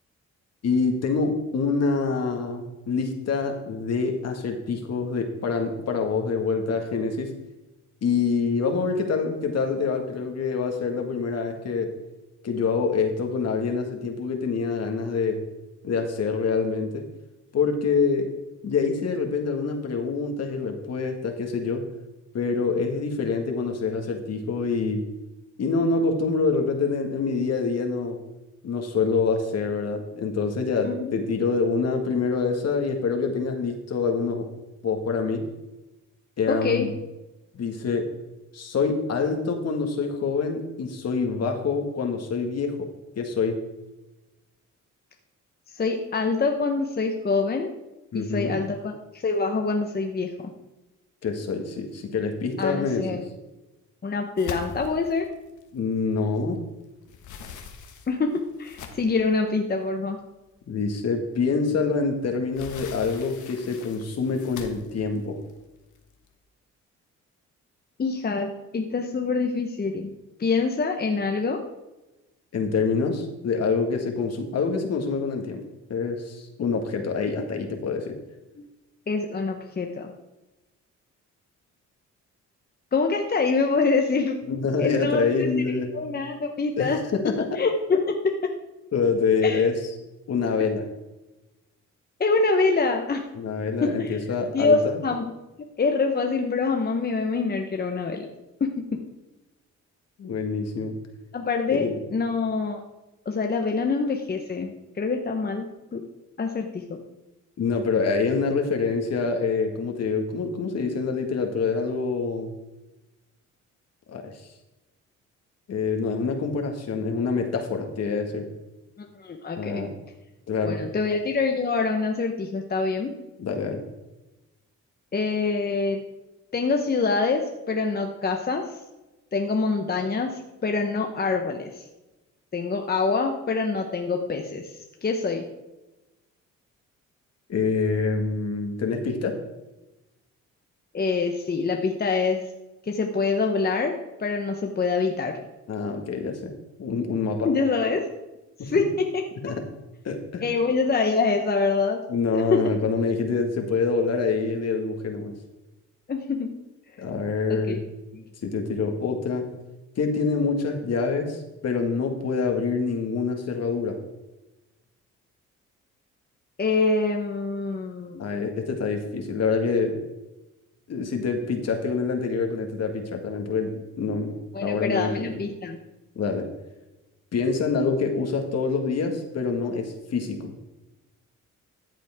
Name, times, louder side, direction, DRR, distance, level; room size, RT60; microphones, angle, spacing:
voice 1, 0.6-7.3 8.0-11.9 12.4-15.4 15.8-17.0 17.5-18.3 18.6-21.8 22.3-25.1 25.6-28.2 28.6-34.5 34.8-35.4 36.4-36.9 37.5-38.1 38.5-42.9 43.2-43.6 48.1-48.6 51.2-53.2 55.7-56.6 60.7-65.4 72.5-75.6 75.9-78.1 84.5-85.9 86.8-87.5 88.9-89.7 90.3-90.8 93.4-95.0 100.2-100.9 101.7-102.0 107.6-112.5 114.1-114.4 115.7-118.5 119.6-120.0 120.5-120.8 123.4-123.8 137.5-139.4 145.7-146.5 146.8-147.5 149.4-149.6 150.0-150.4 152.1-155.3 157.0-157.8 158.4-159.4 160.0-161.4 161.6-164.0 168.2-170.0 170.9-174.3 174.6-175.3 176.2-176.5 177.3-180.5, left 4 dB, 55° left, 4 dB, 1.9 m, -26 dB
voice 2, 36.5-36.9 45.7-47.7 48.1-50.3 52.6-53.2 54.0-55.3 58.1-60.2 68.0-70.1 70.4-71.6 78.6-78.7 79.1-80.1 82.9-84.4 84.8-85.6 85.9-87.0 87.6-88.5 89.4-89.6 90.6-90.7 92.2-93.2 93.8-94.2 94.5-95.3 95.8-98.3 98.6-99.0 101.3-101.8 102.1-102.8 103.2-106.0 106.4-107.0 119.0-119.8 120.6-123.1 125.1-126.0 126.5-128.8 129.3-131.8 132.5-134.7 135.0-135.4 140.9-142.4 142.8-143.9 144.2-145.4 147.4-148.1 148.6-149.5 150.4-152.0 152.3-152.7 156.1-156.5 157.5-157.8 158.1-158.2 166.6-168.2 174.5-175.8, left 4 dB, 30° left, 3 dB, 1.1 m, -25 dB
droping salami wrapped in paper, 54.4-56.6 56.9-59.3 59.9-60.0 60.5-60.6 62.0-66.3, left 6 dB, 75° left, 1.5 m, -42 dB
13.5 x 7.5 x 3.7 m, 1.0 s
cardioid pair, 90°, 30 cm